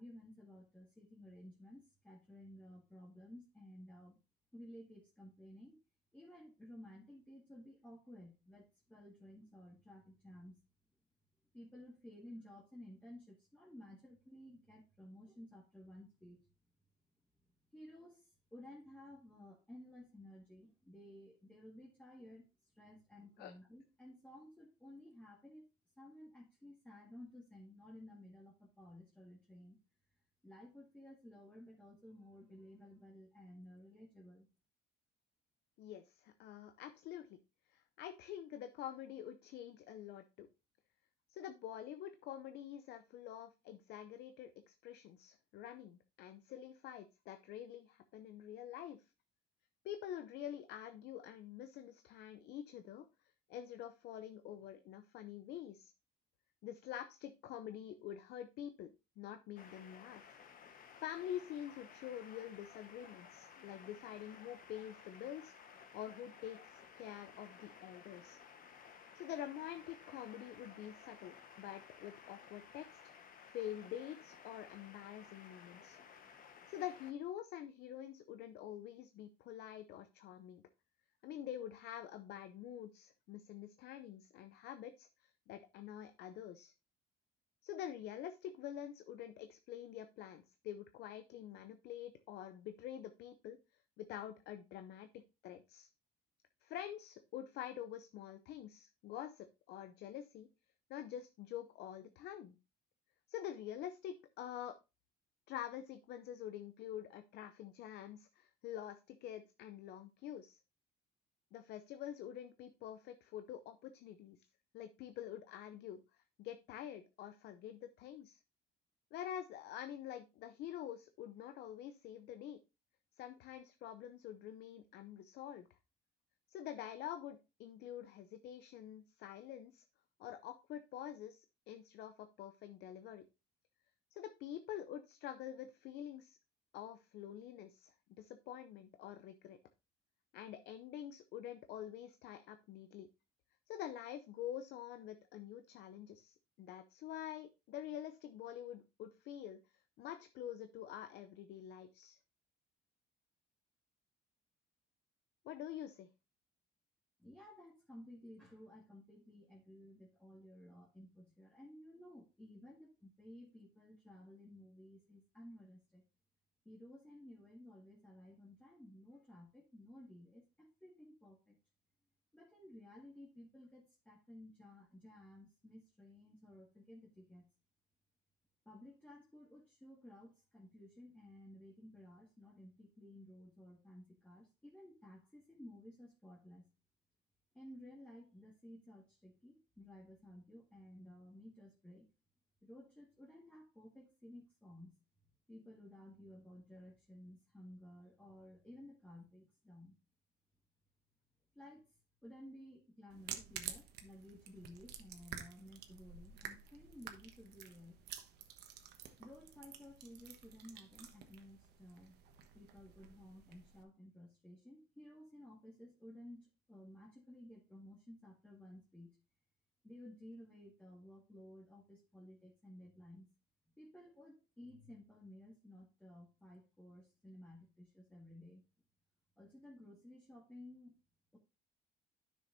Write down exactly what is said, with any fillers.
arguments about uh, seating arrangements, catering uh, problems, and uh, relatives complaining. Even romantic dates would be awkward with spilled drinks or traffic jams. People would fail in jobs and internships, not magically get promotions after one speech. Heroes wouldn't have uh, endless energy. They they will be tired, stressed, and confused. And songs would only happen if someone actually sat down to sing, not in the middle of a forest or a train. Life would feel slower, but also more believable and uh, relatable. Yes, uh, absolutely. I think the comedy would change a lot too. So the Bollywood comedies are full of exaggerated expressions, running, and silly fights that rarely happen in real life. People would really argue and misunderstand each other instead of falling over in a funny ways. The slapstick comedy would hurt people, not make them laugh. Family scenes would show real disagreements, like deciding who pays the bills or who takes care of the elders. So the romantic comedy would be subtle, but with awkward text, failed dates, or embarrassing moments. So the heroes and heroines wouldn't always be polite or charming. I mean, they would have a bad moods, misunderstandings, and habits that annoy others. So the realistic villains wouldn't explain their plans. They would quietly manipulate or betray the people without a dramatic threats. Friends would fight over small things, gossip or jealousy, not just joke all the time. So the realistic uh, travel sequences would include uh, traffic jams, lost tickets, and long queues. The festivals wouldn't be perfect photo opportunities, like people would argue, get tired, or forget the things. Whereas, I mean, like the heroes would not always save the day. Sometimes problems would remain unresolved. So the dialogue would include hesitation, silence, or awkward pauses instead of a perfect delivery. So the people would struggle with feelings of loneliness, disappointment, or regret. And endings wouldn't always tie up neatly. So the life goes on with a new challenges. That's why the realistic Bollywood would feel much closer to our everyday lives. What do you say? Yeah, that's completely true. I completely agree with all your uh, inputs here. And you know, even the way people travel in movies is unrealistic. Heroes and heroines always arrive on time, no traffic, no delays, everything perfect. But in reality, people get stuck in ja- jams, miss trains, or forget the tickets. Public transport would show crowds, confusion, and waiting for hours, not empty clean roads or fancy cars. Even taxis in movies are spotless. In real life, the seats are sticky, drivers argue, and uh, meters break. Road trips wouldn't have perfect scenic songs. People would argue about directions, hunger, or even the car breaks down. Flights wouldn't be glamorous either, luggage delays and uh, missed boarding, and training babies would be rare. Those fights or chases wouldn't happen at most. Uh, people would honk and shout in frustration. Heroes in offices wouldn't uh, magically get promotions after one speech. They would deal with uh, workload, office politics, and deadlines. People would eat simple meals, not uh, five course cinematic dishes every day. Also, the grocery shopping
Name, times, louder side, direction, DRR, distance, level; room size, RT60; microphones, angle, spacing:
voice 1, 0.0-4.2 4.5-5.8 6.1-10.6 11.5-16.5 17.7-25.7 26.0-29.8 30.4-34.5 157.2-166.0 166.7-171.6 172.3-177.5 178.7-186.7 187.5-192.1 192.6-194.9 195.5-200.0 201.5-208.0 209.2-212.2 212.5-219.2 219.8-223.3 223.8-228.6 229.4-231.0 231.3-231.4, left 1 dB, 10° left, -2 dB, 1.9 m, -56 dB
voice 2, 35.8-37.4 37.7-40.5 41.3-49.0 49.8-53.1 53.5-55.9 56.6-60.4 60.7-68.4 69.1-73.0 73.5-76.0 76.7-80.6 81.2-86.7 87.6-93.6 94.0-95.9 96.6-100.5 100.9-102.6 103.3-104.8 105.5-110.6 111.5-114.4 114.7-116.0 116.4-118.4 119.1-122.6 123.2-125.7 126.5-129.8 130.2-133.2 134.1-136.4 136.7-139.6 140.3-143.1 143.7-149.6 150.0-152.2 155.4-156.1, left 11 dB, 75° left, 10 dB, 0.6 m, -47 dB
sound 1, 59.6-77.1, left 7 dB, 55° left, 1.2 m, -57 dB
sound 2, 203.1-213.8, right 9 dB, 80° right, 1.2 m, -51 dB
10.0 x 6.4 x 2.6 m, 0.26 s
cardioid pair, 110°, 17 cm